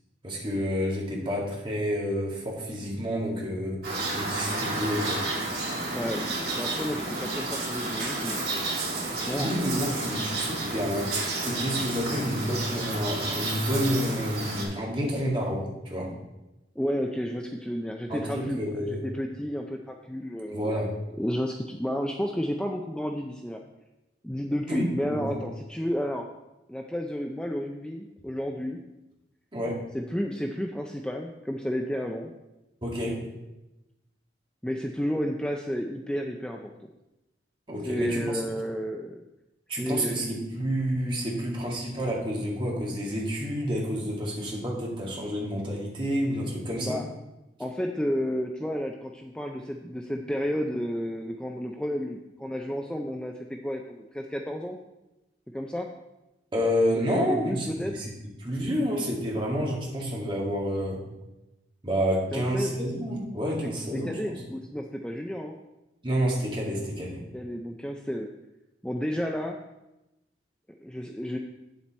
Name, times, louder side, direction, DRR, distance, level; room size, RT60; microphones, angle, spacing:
voice 1, 0.2-3.8 4.1-5.2 9.4-16.1 18.1-19.0 20.5-20.9 24.7-25.4 29.5-29.8 32.8-33.2 37.7-38.4 39.7-47.0 56.5-58.1 58.4-61.0 61.8-64.4 66.0-67.2, equal, 30° right, -3 dB, 2.0 m, -29 dB
sound 1, 3.8-14.6, right 2 dB, 60° right, 2.9 m, -31 dB
voice 2, 5.9-8.4 9.1-9.7 12.2-12.3 16.8-20.8 21.2-23.6 24.2-26.3 26.7-28.8 29.9-32.3 34.6-36.7 37.9-39.2 39.8-40.4 46.8-47.1 47.6-54.8 55.5-55.9 57.1-57.9 62.3-62.8 63.6-65.5 67.3-68.3 68.8-69.6 70.8-71.4, equal, 5° left, 2 dB, 0.4 m, -31 dB
8.4 x 7.4 x 4.2 m, 0.97 s
head